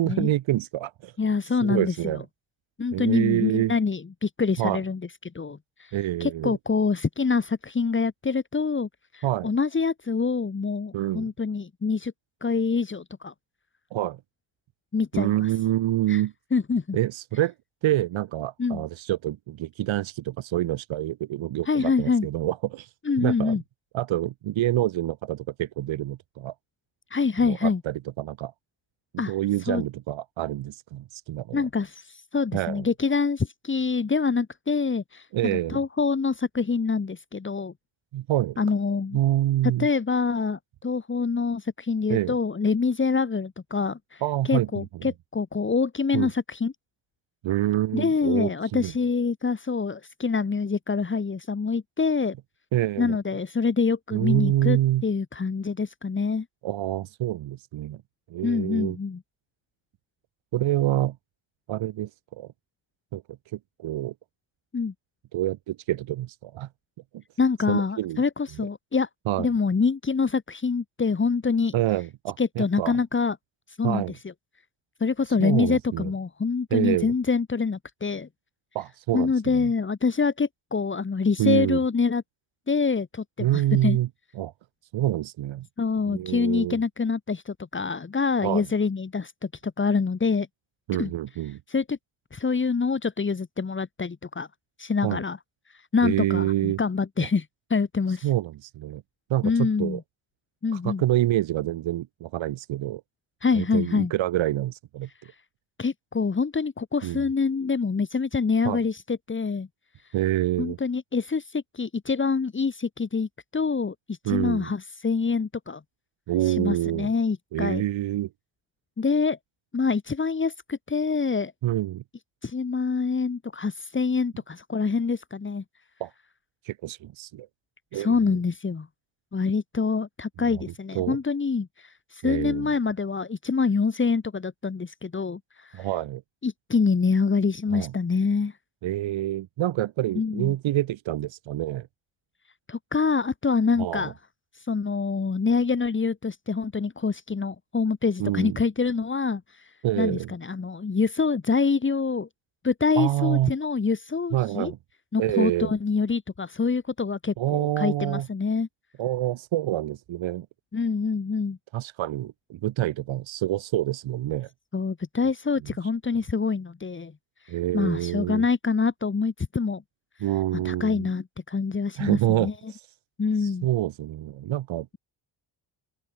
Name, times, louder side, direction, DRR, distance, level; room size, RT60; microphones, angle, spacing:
voice 1, 0.0-1.1 1.6-2.2 2.9-3.8 4.6-4.8 5.9-6.6 9.2-9.5 10.9-11.3 13.9-14.2 15.1-16.3 16.9-17.5 17.8-22.9 23.2-23.6 23.9-26.5 27.4-28.5 29.1-31.7 32.5-32.8 35.3-35.8 38.1-38.6 39.1-39.9 42.1-42.4 44.2-44.9 46.1-46.3 47.4-48.9 52.7-53.2 54.1-55.0 56.6-58.0 58.3-59.0 60.5-61.2 61.7-62.5 63.1-63.2 63.5-64.1 65.3-66.7 67.7-68.2 69.3-69.5 71.7-73.0 73.8-74.1 75.4-76.1 76.7-77.1 78.8-79.7 81.4-81.8 83.4-84.1 84.4-84.5 84.9-85.7 86.1-86.8 88.4-88.7 90.9-91.6 95.0-95.2 96.0-96.8 98.2-99.0 99.3-100.0 100.7-103.0 103.5-105.1 107.0-107.2 108.6-108.8 110.1-110.8 114.3-114.7 116.3-117.1 117.5-118.3 121.6-122.0 126.0-126.1 126.7-127.5 127.9-128.4 130.4-130.6 131.0-131.2 132.2-132.7 135.7-136.2 137.7-137.9 138.8-141.9 143.8-144.1 148.2-148.6 149.8-150.3 153.0-153.5 154.3-154.8 155.2-155.7 157.4-158.3 159.0-160.5 161.7-164.5 165.6-165.7 167.5-168.5 170.2-171.1 172.0-172.8 173.4-175.0, right 14 dB, 80° right, 1.9 m, -27 dB
voice 2, 1.2-2.2 2.8-5.0 5.3-5.9 6.2-8.9 9.1-12.1 12.4-13.3 14.9-15.3 16.1-16.2 16.5-17.0 18.6-18.8 21.7-22.3 23.0-23.6 27.1-27.8 29.2-29.3 29.7-29.8 31.5-37.7 38.6-39.2 39.8-44.2 44.5-46.7 47.9-52.3 53.0-56.4 58.4-59.2 64.7-64.9 67.4-69.1 69.4-71.7 72.4-73.4 73.8-74.0 75.0-78.3 79.1-82.2 82.7-84.0 85.8-90.5 91.0-91.1 91.7-92.0 92.3-94.5 94.8-95.4 95.9-98.3 99.4-100.0 100.6-101.0 103.4-104.1 105.8-109.7 110.6-115.8 116.4-117.8 119.0-119.4 119.7-121.5 122.4-125.6 127.9-128.9 129.3-135.9 136.4-138.5 140.1-140.5 142.7-144.1 144.7-149.7 150.0-152.3 152.6-154.7 155.1-158.7 160.7-161.6 164.7-167.1 167.7-169.8 170.5-172.5 173.2-173.7, left 5 dB, 25° left, 3.2 m, -26 dB
open air
cardioid pair, 150°, 46 cm